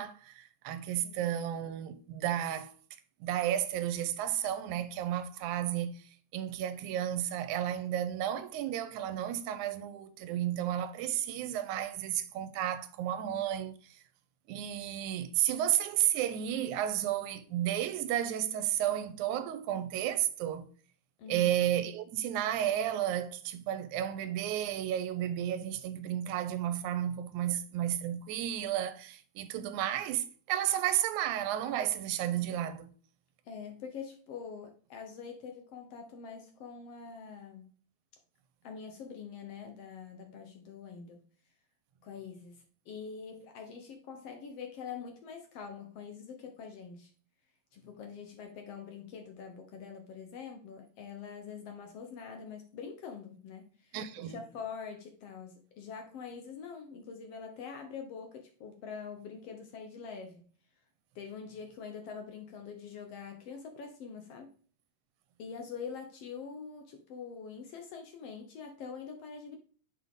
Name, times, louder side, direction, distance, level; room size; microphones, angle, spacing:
voice 1, 0.0-2.7 3.2-14.0 14.5-20.7 21.3-32.9 53.9-54.4, right 11 dB, 85° right, 2.0 m, -32 dB
voice 2, 33.4-37.7 38.6-41.2 42.0-42.5 42.9-47.1 47.7-54.0 54.3-60.4 61.1-64.5 65.4-69.6, left 6 dB, 65° left, 1.7 m, -44 dB
6.2 x 5.3 x 3.6 m
omnidirectional pair, 3.5 m